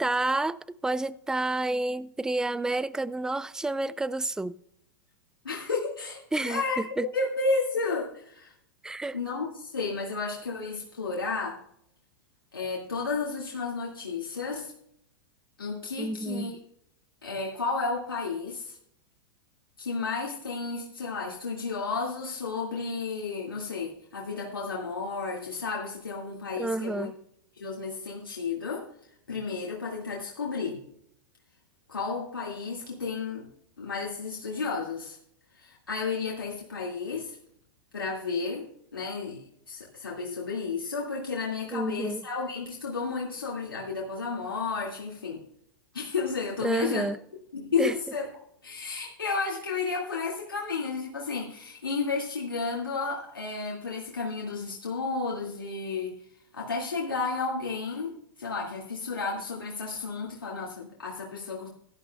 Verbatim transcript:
Tá, pode estar entre a América do Norte e a América do Sul. Isso! Não sei, mas eu acho que eu ia explorar é, todas as últimas notícias, o que Uhum. que, é, qual é o país que mais tem, sei lá, estudiosos sobre, não sei, a vida após a morte, sabe? Se tem algum país que é muito Aham. estudioso nesse sentido, primeiro para tentar descobrir qual o país que tem mais esses estudiosos. Aí eu iria até esse país para ver, né, e sa- saber sobre isso, porque na minha cabeça é Uhum. alguém que estudou muito sobre a vida após a morte, enfim. Eu sei, eu tô viajando. Aham. Isso. Eu acho que eu iria por esse caminho, tipo assim, ir investigando é, por esse caminho dos estudos, de até chegar em alguém, sei lá, que é fissurado sobre esse assunto e falar, nossa, essa pessoa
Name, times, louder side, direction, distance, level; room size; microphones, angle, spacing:
voice 1, 0.0-4.5 6.3-7.1 8.8-9.2 16.0-16.5 26.6-27.1 41.7-42.2 46.6-47.2 47.8-48.0, right 2 dB, 5° right, 0.4 m, -29 dB
voice 2, 5.4-6.8 7.1-8.5 9.1-11.6 12.5-14.7 15.6-16.6 17.2-18.8 19.8-27.1 27.6-28.9 29.3-30.8 31.9-33.5 33.8-35.2 35.5-37.4 37.9-45.4 45.9-47.1 47.5-48.3 48.6-56.1 56.5-61.7, left 4 dB, 90° left, 2.2 m, -32 dB
17.0 x 12.0 x 2.3 m
hypercardioid pair, 100°, 11 cm